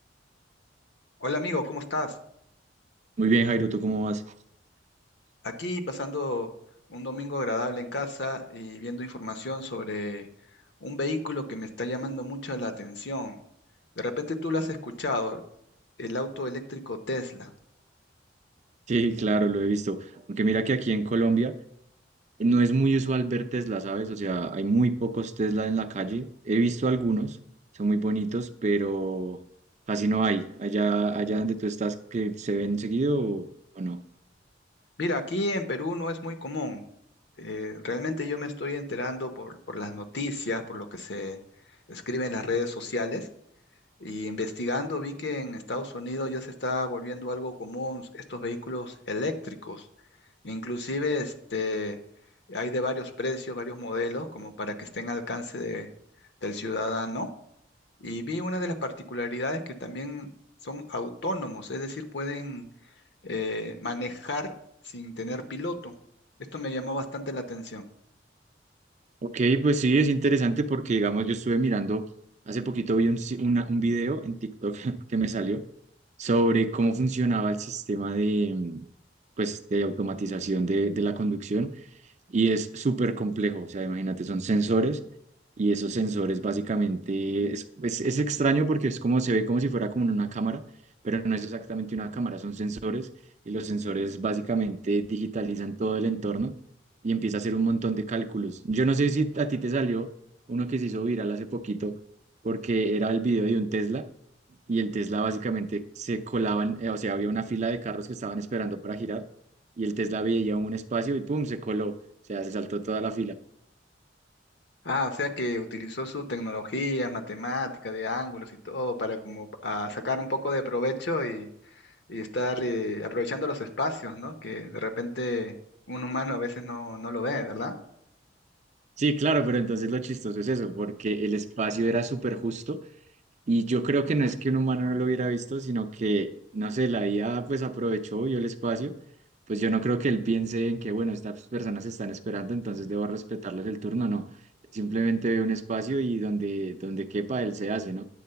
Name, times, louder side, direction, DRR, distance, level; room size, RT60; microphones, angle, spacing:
voice 1, 1.2-2.1 5.4-6.5 6.9-10.3 10.8-13.4 14.0-15.4 16.0-17.5 35.0-36.8 37.4-41.4 41.9-43.3 44.0-49.9 50.4-52.0 52.5-55.9 56.4-57.3 58.0-60.3 60.6-62.7 63.2-64.5 64.9-65.9 66.5-67.9 114.8-121.5 122.1-125.5 125.9-127.8, left 2 dB, 65° left, 7 dB, 0.9 m, -31 dB
voice 2, 3.2-4.2 18.9-21.5 22.4-27.4 27.8-29.4 29.9-33.5 33.8-34.0 69.2-72.0 72.5-74.4 74.6-75.6 76.2-78.9 79.4-81.7 82.3-85.0 85.6-90.6 91.0-93.1 93.5-96.5 97.0-100.1 100.5-101.9 102.4-104.1 104.7-109.2 109.8-111.9 112.3-113.4 129.0-132.8 133.5-136.3 136.5-138.9 139.5-144.2 144.7-148.0, right 3 dB, 40° right, 9 dB, 0.5 m, -27 dB
9.3 x 3.7 x 6.8 m, 0.75 s
head